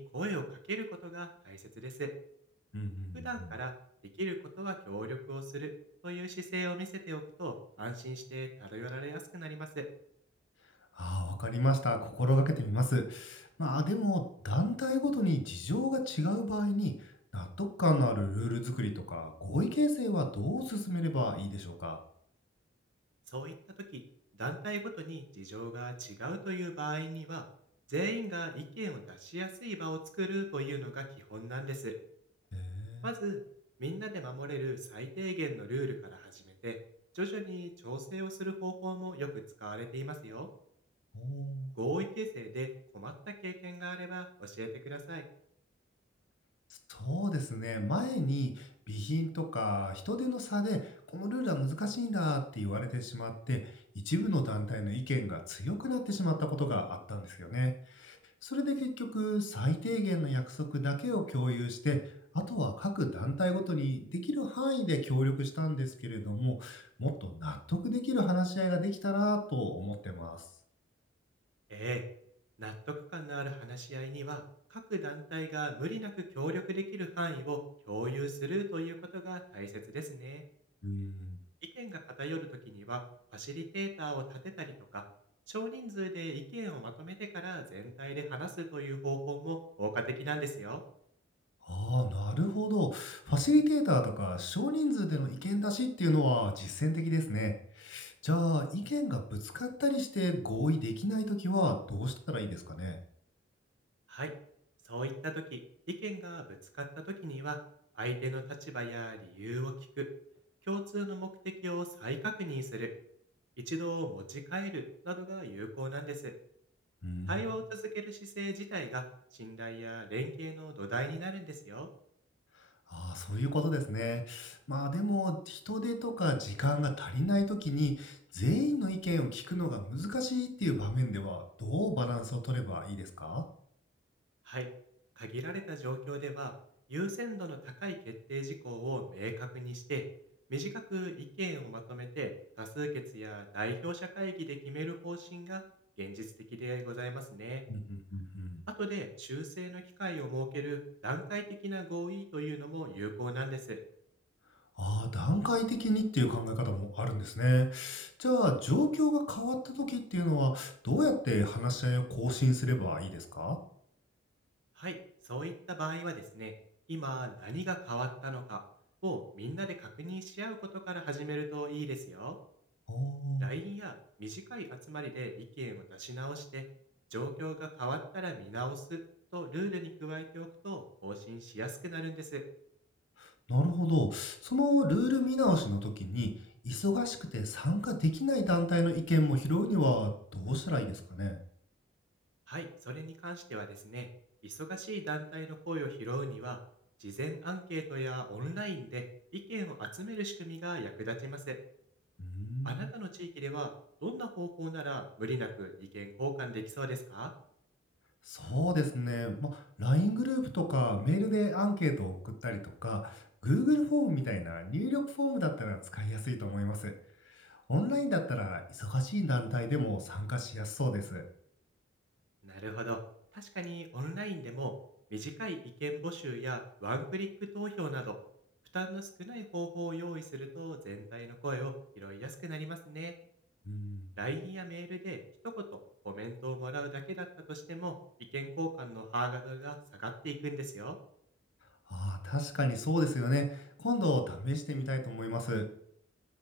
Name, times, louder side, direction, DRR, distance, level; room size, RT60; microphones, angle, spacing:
voice 1, 0.0-2.1 3.1-3.7 4.2-5.7 6.0-9.9 23.3-23.5 23.9-24.0 24.4-27.4 27.9-31.9 33.0-33.4 33.8-36.8 37.1-39.3 39.6-40.5 41.7-45.2 71.7-72.0 72.6-74.4 74.7-77.6 77.9-80.4 81.7-83.0 83.3-85.0 85.5-90.8 104.1-104.3 104.8-105.6 106.0-107.6 107.9-110.1 110.7-111.3 111.6-112.9 113.7-116.3 117.3-119.0 119.4-121.9 134.4-134.7 135.2-136.5 136.9-140.0 140.5-142.3 142.6-145.6 146.0-147.6 148.8-153.8 164.8-165.0 165.3-166.5 166.9-168.6 169.0-170.6 170.9-172.4 173.4-176.6 177.1-179.0 179.3-182.4 192.5-194.1 194.4-196.6 197.0-199.0 199.3-201.6 202.6-203.7 204.0-207.3 222.4-223.0 223.3-224.7 225.1-228.1 228.7-233.1 234.2-235.2 235.6-235.8 236.0-237.9 238.3-241.0, right 1 dB, 75° right, 6 dB, 1.4 m, -38 dB
voice 2, 2.7-3.3 10.9-17.1 17.3-22.0 32.5-33.1 41.1-41.7 46.9-53.7 54.0-58.2 58.4-62.0 62.5-70.4 80.8-81.4 91.6-103.0 117.0-117.3 122.9-133.4 147.7-148.6 154.8-163.6 172.9-173.5 183.2-186.3 186.6-191.4 202.2-202.9 208.3-216.9 217.4-221.2 233.7-234.0 241.9-245.6, left 1 dB, 80° left, 8 dB, 1.3 m, -31 dB
8.8 x 5.2 x 5.7 m, 0.66 s
head